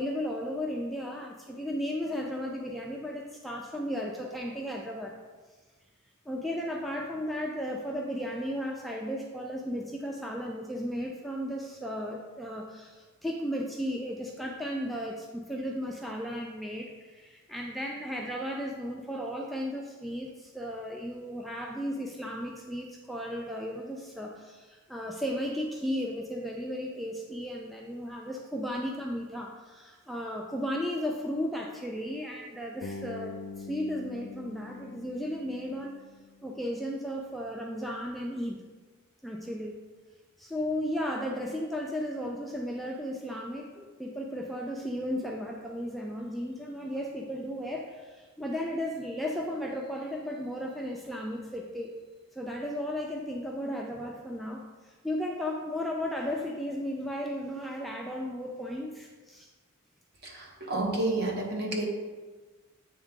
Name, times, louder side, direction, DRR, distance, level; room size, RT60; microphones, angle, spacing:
voice 1, 0.0-5.1 6.3-35.9 36.4-38.6 39.2-39.8 40.4-51.9 52.4-59.5, equal, ahead, -1 dB, 0.4 m, -35 dB
Bass guitar, 32.8-36.8, left 4 dB, 70° left, 0.5 m, -44 dB
voice 2, 60.2-61.9, right 2 dB, 50° right, -1 dB, 1.1 m, -30 dB
8.3 x 3.5 x 3.7 m, 1.3 s
head